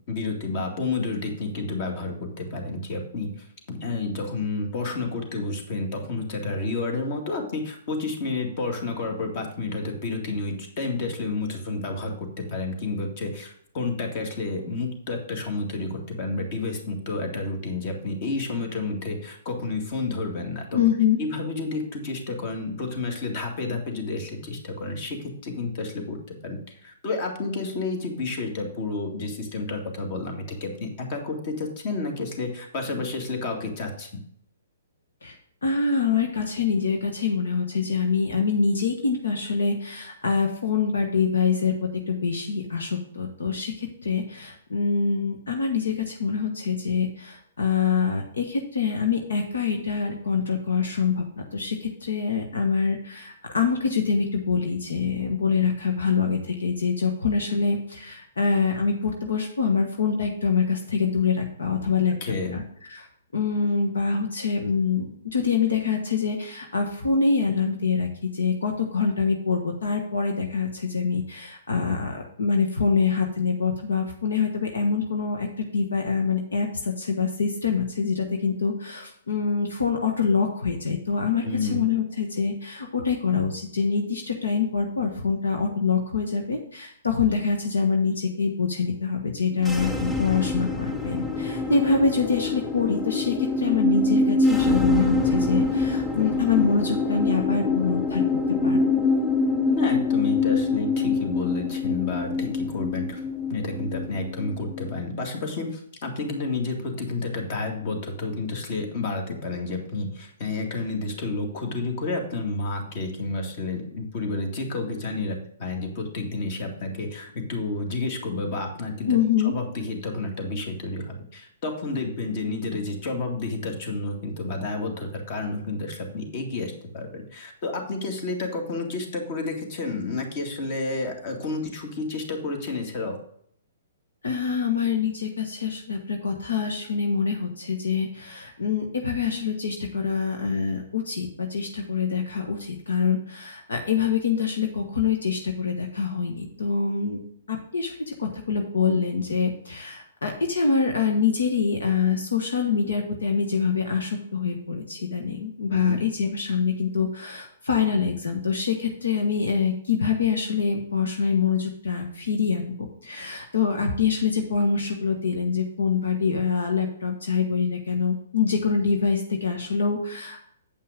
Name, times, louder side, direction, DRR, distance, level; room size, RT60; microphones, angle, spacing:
voice 1, 0.1-20.8 21.2-34.1 62.1-62.6 81.4-82.0 99.8-103.2 103.5-119.1 119.4-133.2 155.8-156.0, left 3 dB, 45° left, 3 dB, 2.3 m, -30 dB
voice 2, 20.7-21.2 35.2-35.4 35.6-41.7 42.1-51.2 51.5-62.6 62.9-63.1 63.3-68.1 68.3-98.2 98.6-99.0 119.1-119.5 134.2-147.2 147.5-170.4, left 5 dB, 85° left, 3 dB, 1.3 m, -25 dB
sound 1, 89.5-105.1, left 3 dB, 10° left, 0.9 m, -25 dB
8.8 x 5.7 x 5.1 m, 0.65 s
hypercardioid pair, 135°, 0 cm